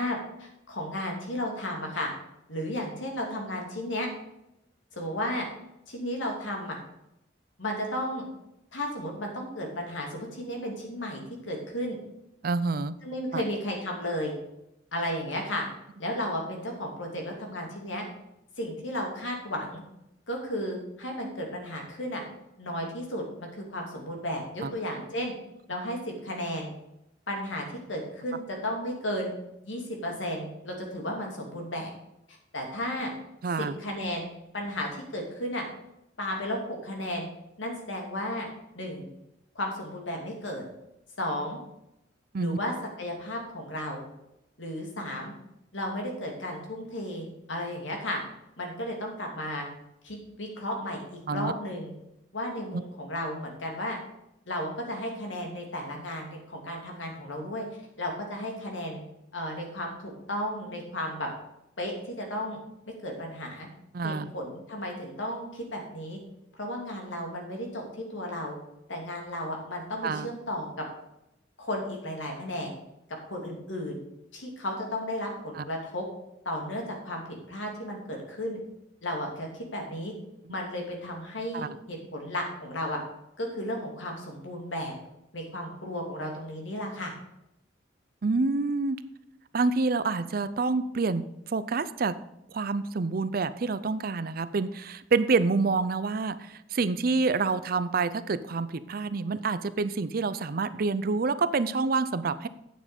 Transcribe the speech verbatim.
ของงานที่เราทำอะค่ะหรืออย่างเช่นเราทำงานชิ้นเนี้ยสมมติว่าชิ้นนี้เราทำอะมันจะต้องถ้าสมมติมันต้องเกิดปัญหาสมมติชิ้นนี้เป็นชิ้นใหม่ที่เกิดขึ้นอือฮึซึ่งไม่เคยมีใครทำเลยอะไรอย่างเงี้ยค่ะแล้วเราเป็นเจ้าของโปรเจกต์แล้วทำงานชิ้นเนี้ยสิ่งที่เราคาดหวังก็คือให้มันเกิดปัญหาขึ้นอะน้อยที่สุดมันคือความสมบูรณ์แบบยกตัวอย่างเช่นเราให้สิบคะแนนปัญหาที่เกิดขึ้นจะต้องไม่เกิน ยี่สิบเปอร์เซ็นต์ เราจะถือว่ามันสมบูรณ์แบบแต่ถ้าสิบคะแนนปัญหาที่เกิดขึ้นอะปาไปแล้วหกคะแนนนั่นแสดงว่าหนึ่งความสมบูรณ์แบบไม่เกิดสองหรือว่าศักยภาพของเราหรือสามเราไม่ได้เกิดการทุ่มเทอะไรอย่างเงี้ยค่ะมันก็เลยต้องกลับมาคิดวิเคราะห์ใหม่อีกรอบหนึ่งว่าในมุมของเราเหมือนกันว่าเราก็จะให้คะแนนในแต่ละงานของการทำงานของเราด้วยเราก็จะให้คะแนนในความถูกต้องในความแบบเป๊ะที่จะต้องไม่เกิดปัญหาเหตุผลทำไมถึงต้องคิดแบบนี้เพราะว่างานเรามันไม่ได้จบที่ตัวเราแต่งานเราอ่ะมันต้องไปเชื่อมต่อกับคนอีกหลายๆแผนกกับคนอื่นๆที่เขาจะต้องได้รับผลกระทบต่อเนื่องจากความผิดพลาดที่มันเกิดขึ้นเราอะแค่คิดแบบนี้มันเลยไปทำให้เหตุผลหลักของเราอะก็คือเรื่องของความสมบูรณ์แบบในความกลัวของเราตรงนี้นี่แหละค่ะอืมบางทีเราอาจจะต้องเปลี่ยนโฟกัสจากความสมบูรณ์แบบที่เราต้องการนะคะเป็นเป็นเปลี่ยนมุมมองนะว่าสิ่งที่เราทำไปถ้าเกิดความผิดพลาดนี่มันอาจจะเป็นสิ่งที่เราสามารถเรียนรู้แล้วก็เป็นช่องว่างสำหรับให้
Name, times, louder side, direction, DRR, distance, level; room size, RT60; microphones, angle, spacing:
voice 1, 0.0-2.1 2.5-4.1 4.9-5.5 5.9-6.8 7.6-8.2 8.7-12.0 13.0-14.3 14.9-15.6 16.0-18.1 18.6-19.8 20.3-22.2 22.6-25.3 25.7-26.7 27.3-29.3 29.6-31.9 32.5-33.1 33.6-34.3 34.5-35.6 36.2-37.3 37.6-38.5 38.7-39.1 39.5-40.6 41.2-41.6 42.4-44.0 44.6-45.3 45.7-48.2 48.6-49.7 50.0-51.9 52.3-54.0 54.5-57.6 58.0-59.0 59.3-61.3 61.8-62.6 63.0-63.7 64.0-66.2 66.5-68.6 68.9-70.8 71.6-72.7 73.3-74.0 74.3-76.0 76.4-78.6 79.0-80.1 80.5-83.0 83.4-84.9 85.3-87.1, left 1 dB, 85° left, 1 dB, 2.8 m, -34 dB
voice 2, 12.4-12.9 13.3-13.4 24.6-24.7 33.4-33.7 42.3-42.6 51.3-51.5 52.7-52.8 63.9-64.3 70.0-70.3 75.5-75.6 81.5-81.7 88.2-89.0 89.5-92.2 92.5-102.5, right 4 dB, 50° right, 14 dB, 0.5 m, -27 dB
9.1 x 7.3 x 5.2 m, 0.84 s
head